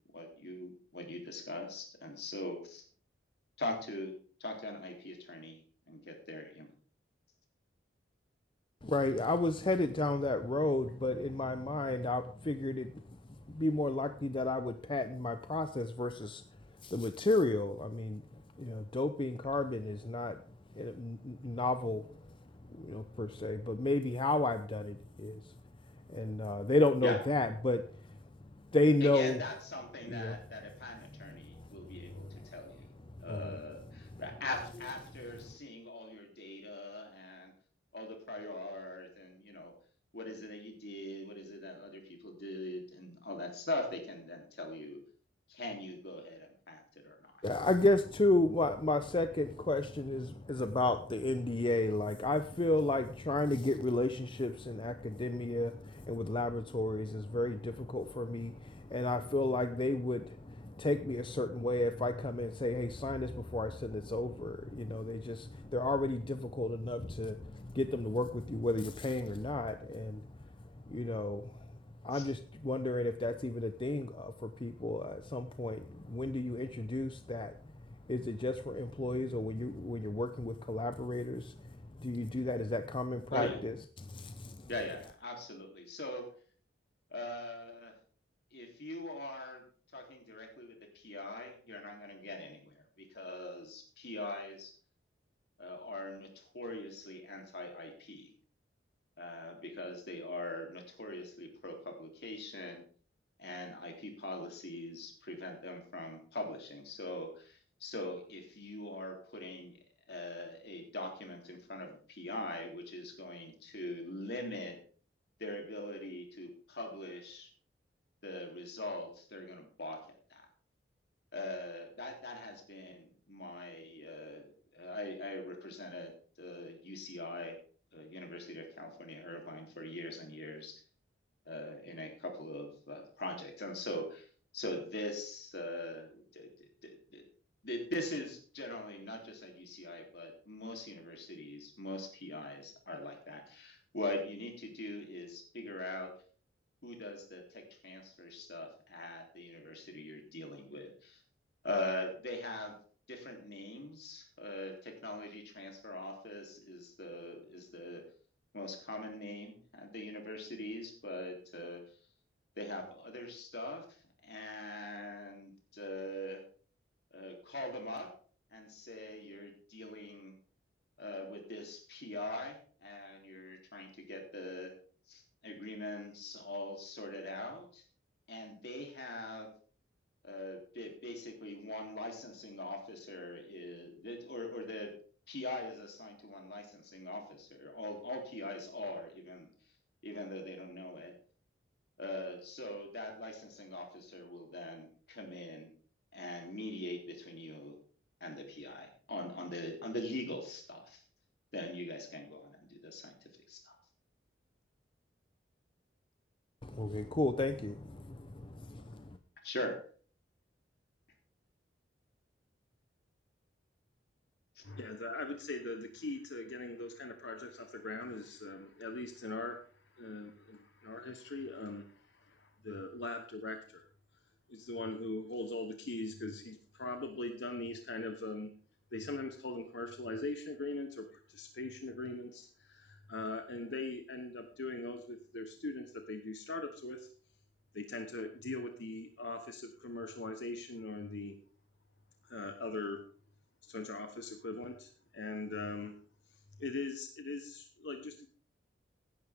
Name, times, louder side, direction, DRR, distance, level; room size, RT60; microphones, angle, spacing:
voice 1, 0.1-2.8 3.6-4.1 4.4-6.7 27.0-27.2 29.0-32.9 33.2-37.5 37.9-39.7 40.1-45.0 45.5-47.3 72.1-72.3 83.3-83.6 84.7-86.3 87.1-87.9 88.5-89.6 89.9-94.7 95.6-98.3 99.2-102.8 103.4-109.8 110.1-114.8 115.4-117.5 118.2-120.0 120.3-120.5 121.3-126.1 126.4-127.6 127.9-130.8 131.4-134.3 134.5-137.3 137.6-146.1 146.8-151.2 151.6-152.7 153.1-158.0 158.5-161.8 162.6-163.8 164.2-166.5 167.1-168.1 168.5-170.3 171.0-174.7 175.1-177.8 178.3-179.5 180.2-185.0 185.3-189.5 190.0-191.1 192.0-195.7 196.1-197.7 198.2-201.0 201.5-203.8 209.4-209.8 214.6-214.7, left 1 dB, 65° left, 3 dB, 3.3 m, -42 dB
voice 2, 8.8-13.2 13.5-16.4 16.8-20.4 20.7-22.3 22.6-25.5 26.1-28.3 28.7-29.4 30.1-30.4 31.3-31.8 32.0-32.5 33.1-33.6 47.4-84.7 206.6-209.2, left 2 dB, 30° left, 9 dB, 0.7 m, -33 dB
voice 3, 214.6-219.7 219.9-223.9 224.5-228.5 228.9-237.1 237.7-241.4 242.2-243.0 243.6-246.0 246.6-248.3, left 2 dB, 80° left, 7 dB, 1.1 m, -41 dB
16.5 x 11.0 x 3.6 m, 0.42 s
head